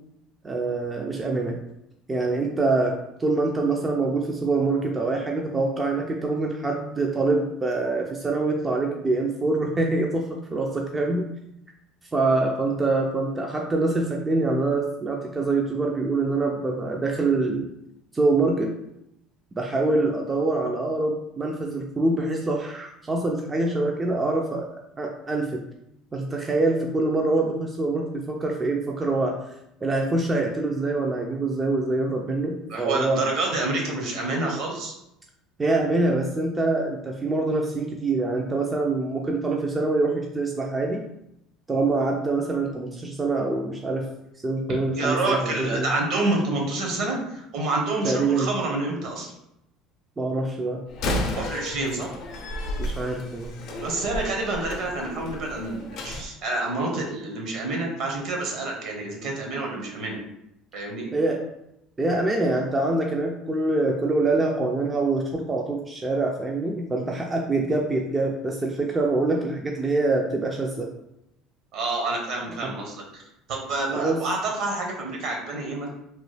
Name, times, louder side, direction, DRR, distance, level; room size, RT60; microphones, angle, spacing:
voice 1, 0.4-1.6 2.1-11.3 12.1-17.7 18.1-18.7 19.6-25.6 26.1-29.4 29.8-33.2 35.6-41.1 41.7-44.1 44.4-45.9 48.0-48.5 50.2-50.8 52.8-53.5 61.1-61.4 62.0-70.9 72.6-72.7 74.0-74.2, right 2 dB, 20° right, 1 dB, 0.3 m, -25 dB
voice 2, 32.6-34.9 44.7-49.3 51.3-52.1 53.7-60.2 60.7-61.1 71.7-73.2 73.5-75.9, right 2 dB, 60° right, 0 dB, 0.9 m, -28 dB
Slam, 50.9-56.3, left 1 dB, 55° left, 0.5 m, -32 dB
2.9 x 2.1 x 3.2 m, 0.81 s
cardioid pair, 130°, 0 cm